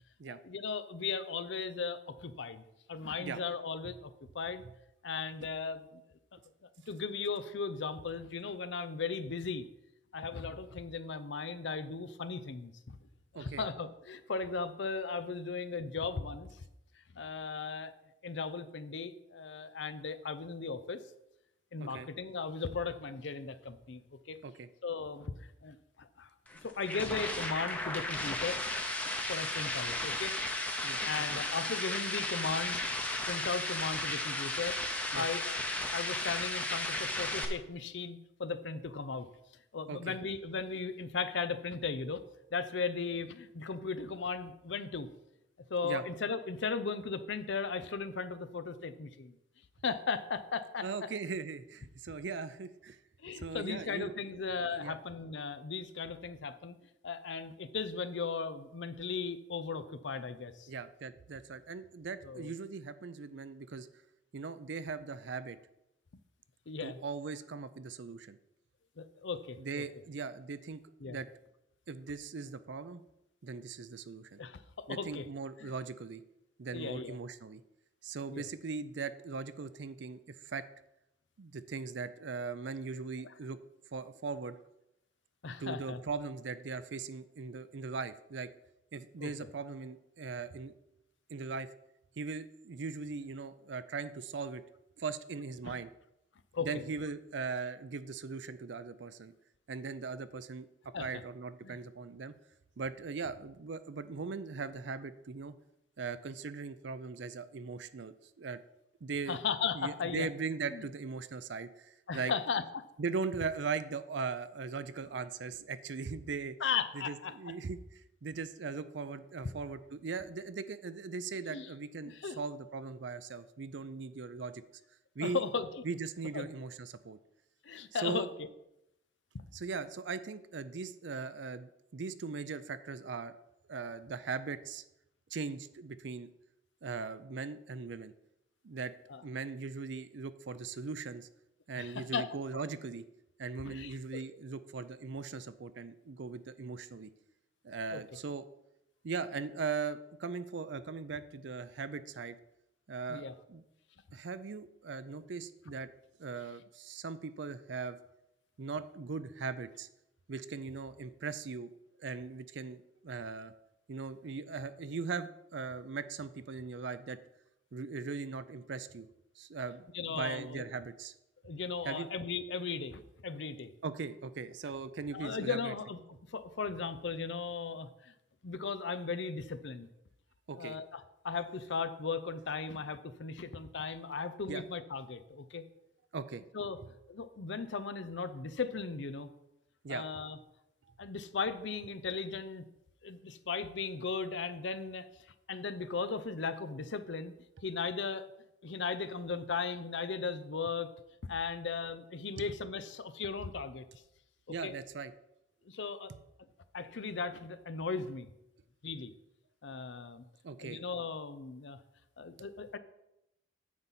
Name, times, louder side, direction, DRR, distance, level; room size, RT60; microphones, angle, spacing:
voice 1, 0.3-4.6 5.0-6.0 6.6-9.7 10.1-13.0 13.3-16.6 17.1-17.9 18.2-21.0 21.7-24.0 24.3-24.4 24.8-25.3 25.6-26.3 26.6-28.6 29.3-30.3 31.0-32.8 33.3-34.8 35.1-35.6 35.9-39.3 39.7-42.2 42.5-45.1 45.7-49.3 49.8-50.9 53.2-56.8 57.0-60.7 62.2-62.5 66.7-67.0 69.0-69.8 71.0-71.2 74.4-75.2 75.6-75.7 76.7-77.2 78.3-78.4 85.4-86.0 89.2-89.3 95.6-95.8 96.5-96.7 100.9-101.1 101.6-101.8 109.3-110.3 110.7-110.9 112.1-112.9 116.6-117.5 121.5-121.7 122.1-122.4 125.2-125.8 126.3-126.5 127.6-128.5 129.3-129.4 139.1-139.2 141.7-142.3 143.6-144.2 147.9-148.0 153.1-153.3 169.9-170.6 171.4-173.7 175.1-176.0 176.3-178.1 178.4-179.9 180.5-185.6 186.5-186.8 187.1-189.3 189.9-190.4 191.0-192.7 193.0-195.1 195.5-197.3 197.6-198.3 198.6-200.9 201.3-203.8 204.6-204.7 205.7-206.1 206.7-208.3 208.8-209.1 209.6-210.2 210.6-211.8 212.2-212.8, left 5 dB, 75° left, 12 dB, 0.6 m, -37 dB
sound 1, 26.5-37.5, left 1 dB, 10° left, 0.7 m, -35 dB
voice 2, 50.8-53.0 53.3-54.4 54.7-55.0 60.7-63.9 64.3-65.6 66.8-68.4 69.6-71.3 71.9-73.0 73.4-74.4 74.9-76.2 76.6-77.6 78.0-80.6 81.4-83.6 83.9-84.6 85.6-88.5 88.9-90.7 91.3-91.7 92.2-94.6 95.0-95.9 96.6-99.3 99.7-100.7 101.0-102.3 102.8-105.5 106.0-108.6 109.0-109.4 109.7-112.3 113.0-116.6 116.9-124.6 125.2-125.4 125.8-127.2 127.9-128.2 129.5-133.3 133.7-134.8 135.3-136.3 136.8-138.1 138.6-138.9 139.2-141.3 141.7-143.0 143.4-147.1 147.6-148.5 149.0-152.4 152.9-153.6 154.1-155.9 156.2-158.0 158.6-159.9 160.3-161.7 162.0-163.5 163.9-167.2 167.7-169.1 169.4-171.1 171.8-172.1 173.8-175.7 180.5-180.8 184.5-184.6 186.1-186.4 189.8-190.1 204.5-205.1 210.4-210.8, right 4 dB, 75° right, 14 dB, 0.5 m, -39 dB
9.5 x 4.0 x 7.3 m, 0.86 s
head